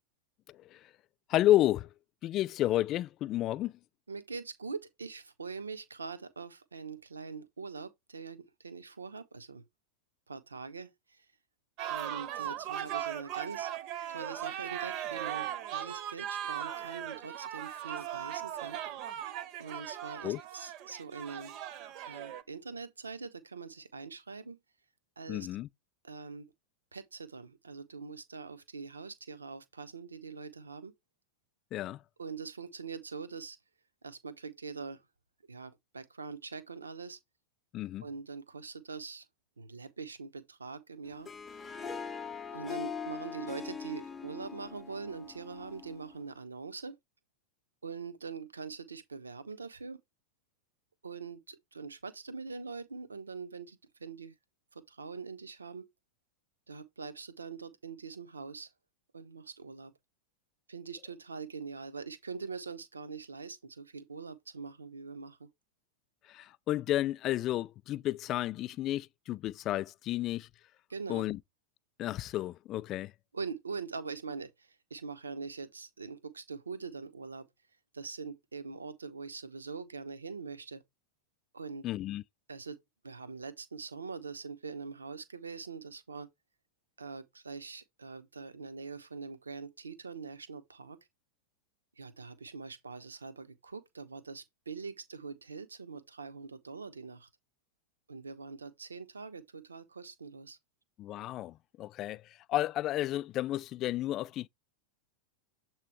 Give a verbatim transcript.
Hallo, wie geht's dir heute? Guten Morgen. Mir geht's gut. Ich freue mich gerade auf einen kleinen Urlaub, den den ich vorhabe, also ein paar Tage. Und, äh, jetzt habe ich also eine ganz tolle Sache entdeckt, wie man kleines Geld sparen kann und trotzdem viel reisen kann. Und zwar ist Oh. es so eine, äh, Internetseite, da kann man sich einschreiben als, Mhm. ähm, Pet-Sitter. Also, du musst da auf die Haustiere aufpassen, die die Leute haben. Ja. Und das funktioniert so, dass erstmal kriegt jeder, ja, Background-Check und alles Mhm. und dann kostet das 'n läppischen Betrag im Jahr. Und dann machen die Leute, die Urlaub machen wollen und Tiere haben, die machen 'ne Annonce und dann kannst du dich bewerben dafür und dann schwatzt du mit den Leuten und dann, wenn die wenn die Vertrauen in dich haben, da bleibst du dann dort in diesem Haus und machst Urlaub. Finde ich total genial, weil ich könnte mir sonst gar nicht leisten, so viel Urlaub zu machen, wie wir machen. Und dann also, die bezahlen dich nicht, du bezahlst die nicht Genau. und ach so, okay. Und und aber ich meine, ich mache ja nicht jetzt in Buxtehude dann Urlaub. Das sind eben Orte, wo ich sowieso gerne hin möchte. Und Mhm. also, wir haben letzten Sommer, da sind wir in 'nem Haus gewesen, das war, äh, gleich, äh, da in der Nähe von dem Grand Teton National Park. Ja, da habe ich mal spaßeshalber geguckt, da war das billigste Hotelzimmer dreihundert die Nacht. Und wir waren da zehn Tage total kostenlos. Wow, okay. A aber also, da musst du denn nur auf die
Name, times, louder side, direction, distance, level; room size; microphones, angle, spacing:
voice 1, 0.5-0.9 1.3-1.9 2.2-3.8 20.2-20.4 25.3-25.7 31.7-32.0 37.7-38.1 66.3-70.5 71.1-71.4 72.0-73.1 81.8-82.2 101.0-104.5, left 14 dB, 35° left, 0.3 m, -31 dB
voice 2, 4.1-9.6 10.3-11.2 11.9-13.7 14.1-18.8 19.6-21.5 22.0-24.6 25.2-25.5 26.0-26.5 26.9-30.9 32.2-33.6 34.0-35.0 35.5-37.2 38.0-39.3 39.6-41.3 42.5-46.9 47.8-50.0 51.0-54.3 54.7-55.9 56.7-58.7 59.1-59.9 60.7-65.5 70.9-71.3 73.3-77.5 77.9-80.8 81.5-81.9 82.5-82.8 83.0-86.3 87.0-91.0 92.0-97.3 98.1-100.6, right 4 dB, 75° right, 0.8 m, -43 dB
sound 1, 11.8-22.4, right 11 dB, 40° right, 0.8 m, -38 dB
Harp, 41.0-46.3, left 6 dB, 15° left, 0.7 m, -42 dB
7.4 x 3.0 x 4.5 m
figure-of-eight pair, 90°, 0 cm